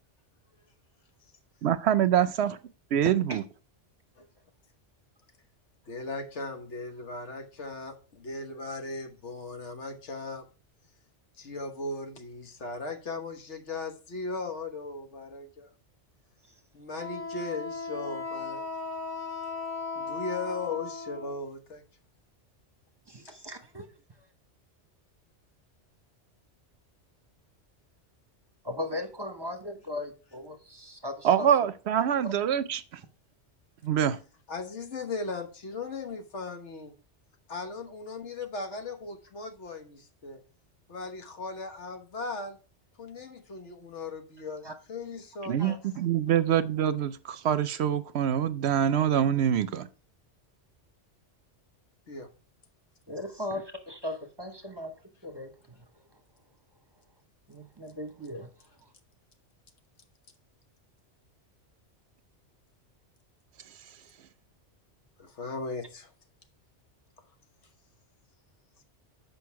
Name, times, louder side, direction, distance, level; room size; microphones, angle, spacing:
voice 1, 1.6-2.6 2.9-3.4 31.2-32.8 33.8-34.2 45.4-49.9, right 9 dB, 70° right, 0.8 m, -25 dB
voice 2, 5.9-10.4 11.4-15.7 16.7-18.6 20.0-21.8 34.5-36.9 37.5-40.4 40.9-42.6 43.0-45.8 52.1-52.3 65.2-66.1, left 3 dB, 75° left, 1.5 m, -38 dB
Wind instrument woodwind instrument, 16.9-21.4, left 4 dB, 30° left, 1.1 m, -36 dB
voice 3, 23.4-23.9 28.6-31.5 44.6-44.7 45.6-45.8 53.1-54.9 55.2-55.5 57.5-58.5, left 1 dB, 25° right, 1.0 m, -37 dB
7.8 x 5.3 x 4.7 m
omnidirectional pair, 1.2 m